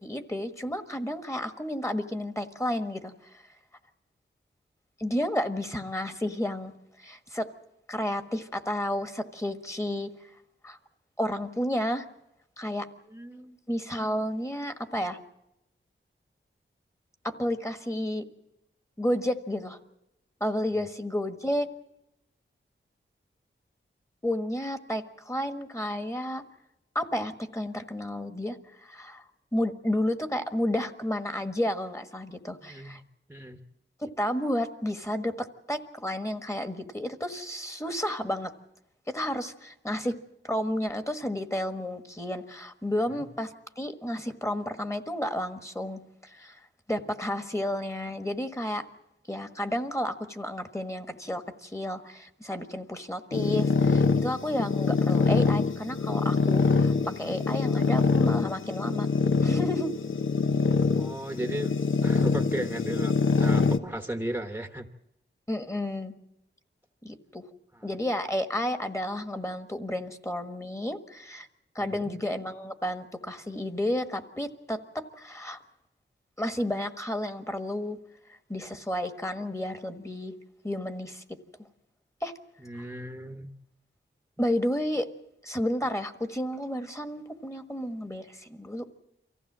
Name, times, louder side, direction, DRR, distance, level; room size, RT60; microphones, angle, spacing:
voice 1, 0.0-3.4 5.0-6.7 7.0-7.5 7.9-10.1 10.6-10.8 11.2-12.1 12.6-12.9 13.7-15.2 17.2-18.2 19.0-19.8 20.4-21.7 24.2-26.4 26.9-29.2 29.5-33.0 34.0-38.5 39.1-40.2 40.4-46.6 46.9-48.9 49.3-59.1 59.4-59.9 65.5-66.1 67.0-67.4 67.8-71.5 71.7-75.6 76.4-78.0 78.3-80.3 80.6-81.2 82.2-82.3 84.4-85.1 85.4-88.8, left 1 dB, 15° left, 8 dB, 1.5 m, -31 dB
voice 2, 13.1-13.6 20.7-20.8 32.6-33.0 33.3-33.6 43.1-43.2 60.9-61.7 62.0-64.9 67.7-67.9 71.8-72.2 82.6-83.5, right 1 dB, 10° right, 6 dB, 1.0 m, -36 dB
sound 1, 53.3-63.8, left 4 dB, 75° left, 0.8 m, -24 dB
24.5 x 15.5 x 7.4 m, 0.87 s
wide cardioid pair, 95°, 21 cm